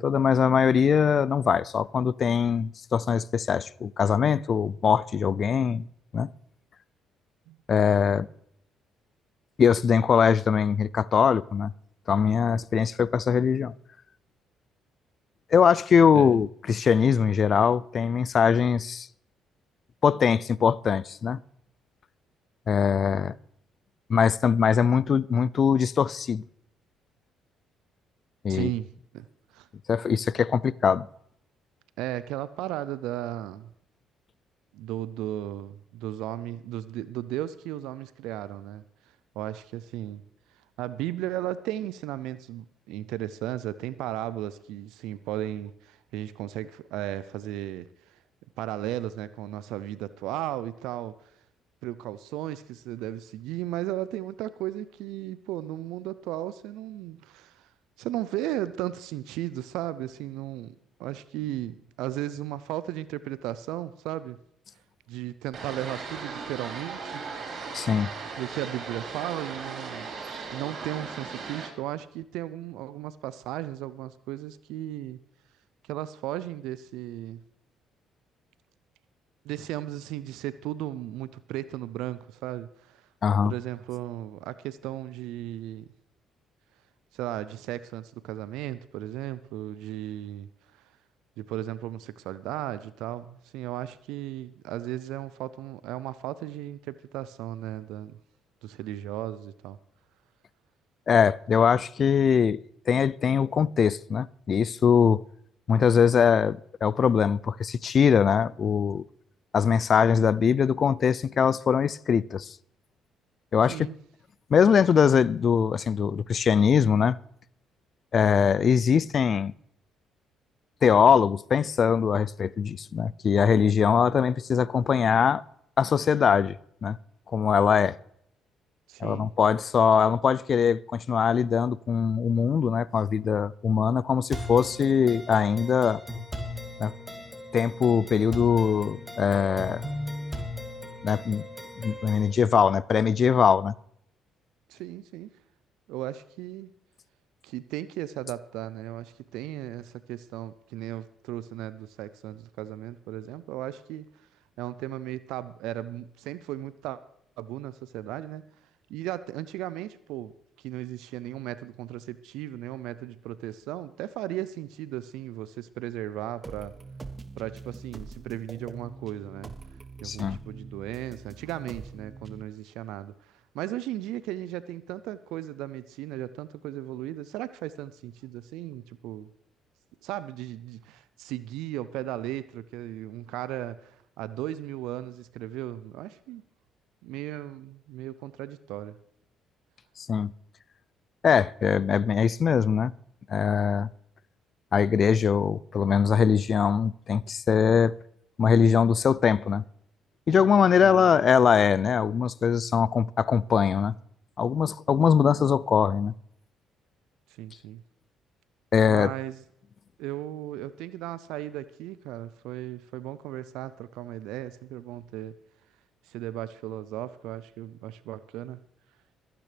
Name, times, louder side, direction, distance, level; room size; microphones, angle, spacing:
voice 1, 0.0-5.8 6.1-6.3 7.7-8.3 9.6-11.7 12.1-13.7 15.5-19.1 20.0-21.4 22.7-23.3 24.1-26.4 28.4-28.7 29.9-31.1 67.7-68.1 83.2-83.5 101.1-105.2 105.7-109.0 109.5-112.6 113.5-113.9 114.5-117.2 118.1-119.5 120.8-125.4 125.8-126.6 126.8-127.0 127.3-128.0 129.0-136.0 136.8-136.9 137.5-139.8 141.0-141.4 141.8-143.7 170.0-170.4 190.0-190.3 191.2-192.9 193.3-193.9 194.7-197.9 198.4-199.6 200.3-203.9 204.4-206.1 208.7-209.1, left 7 dB, 50° left, 0.4 m, -22 dB
voice 2, 28.5-29.3 29.5-29.7 32.0-33.7 34.7-38.8 39.4-40.2 40.8-48.2 48.6-51.1 51.8-57.7 58.0-64.4 65.1-67.2 68.4-75.2 75.8-77.4 79.4-83.0 83.4-85.8 87.1-90.5 91.4-98.2 98.6-99.8 113.7-114.0 128.9-129.3 144.7-145.3 145.9-146.7 147.4-154.1 154.6-157.0 157.4-158.4 158.9-160.3 160.6-166.7 167.4-169.5 170.0-179.3 180.0-186.4 187.0-189.0 200.8-201.0 207.4-207.8 208.9-209.4 210.0-215.3 216.1-218.6, right 13 dB, 80° right, 0.4 m, -35 dB
sound 1, 65.5-71.7, right 4 dB, 55° right, 3.9 m, -37 dB
sound 2, 134.3-142.3, left 1 dB, ahead, 2.3 m, -38 dB
sound 3, 166.4-172.4, right 4 dB, 30° right, 0.6 m, -44 dB
23.5 x 9.0 x 3.3 m
supercardioid pair, 60°, 0 cm